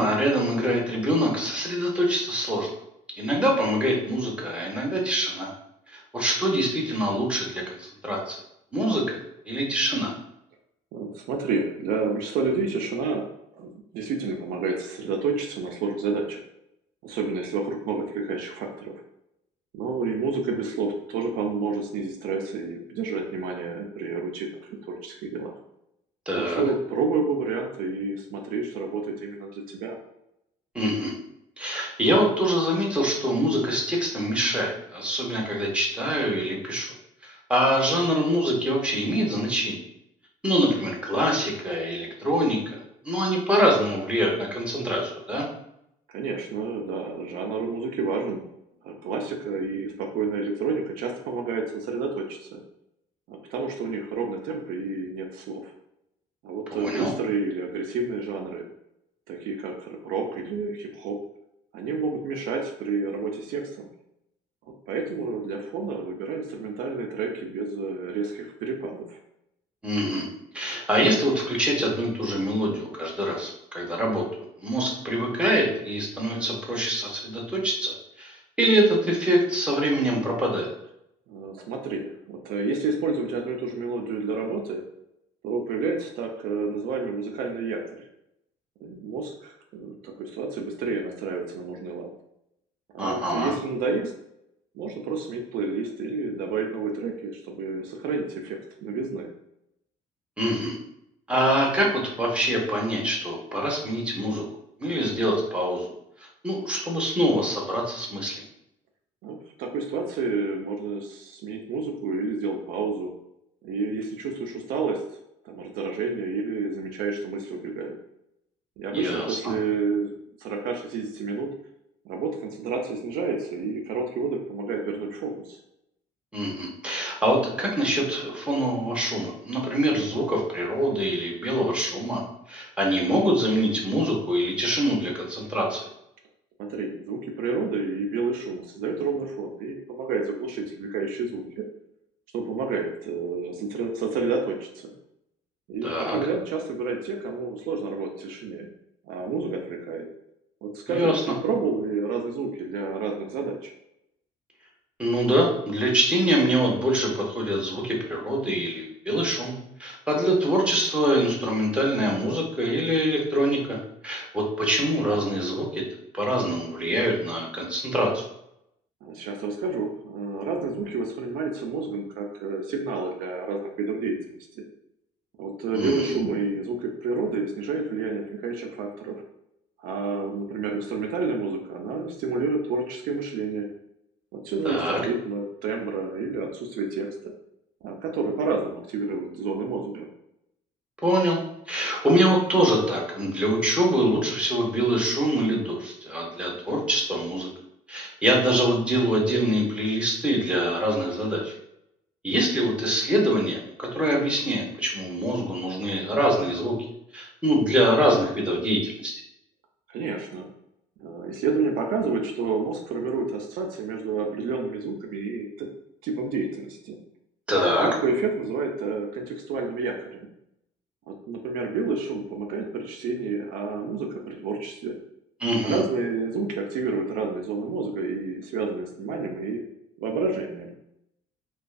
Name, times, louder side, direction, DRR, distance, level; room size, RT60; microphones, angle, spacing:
voice 1, 0.0-2.7 3.2-5.5 5.9-8.4 8.7-9.2 9.5-10.1 26.3-26.6 30.7-31.1 31.6-36.9 37.2-39.8 40.4-42.8 43.0-45.5 56.7-57.1 69.8-70.3 70.5-74.2 74.6-80.7 93.0-93.5 100.4-100.8 101.3-104.4 104.8-105.8 106.4-108.4 118.9-119.5 126.3-132.2 132.5-135.9 145.8-146.2 150.9-151.1 155.0-163.8 164.0-165.8 166.2-168.2 175.7-176.2 184.6-185.0 191.0-191.4 191.7-197.5 197.9-201.5 202.2-206.8 207.1-209.1 217.5-217.9 225.4-225.8, equal, 10° right, -2 dB, 0.8 m, -24 dB
voice 2, 10.9-13.3 13.6-16.4 17.0-19.0 19.7-25.5 26.4-30.0 46.1-48.5 48.8-52.6 53.3-55.7 56.4-58.6 59.3-61.2 61.7-63.9 64.9-69.2 81.3-84.8 85.4-88.0 88.8-92.1 92.9-94.1 94.7-99.3 109.2-113.1 113.6-115.0 115.4-118.0 118.8-120.1 120.4-121.5 122.0-125.6 136.6-141.6 142.3-144.9 145.7-148.7 149.1-150.1 150.6-153.7 169.0-174.2 174.6-174.7 175.4-179.2 179.8-183.7 184.3-187.1 187.8-190.1 209.9-210.5 211.0-215.7 216.0-217.0 218.0-220.3 221.1-224.9 225.6-229.6 230.0-230.7, right 4 dB, 80° right, 2 dB, 0.4 m, -29 dB
2.4 x 2.2 x 2.4 m, 0.79 s
cardioid pair, 95°, 15 cm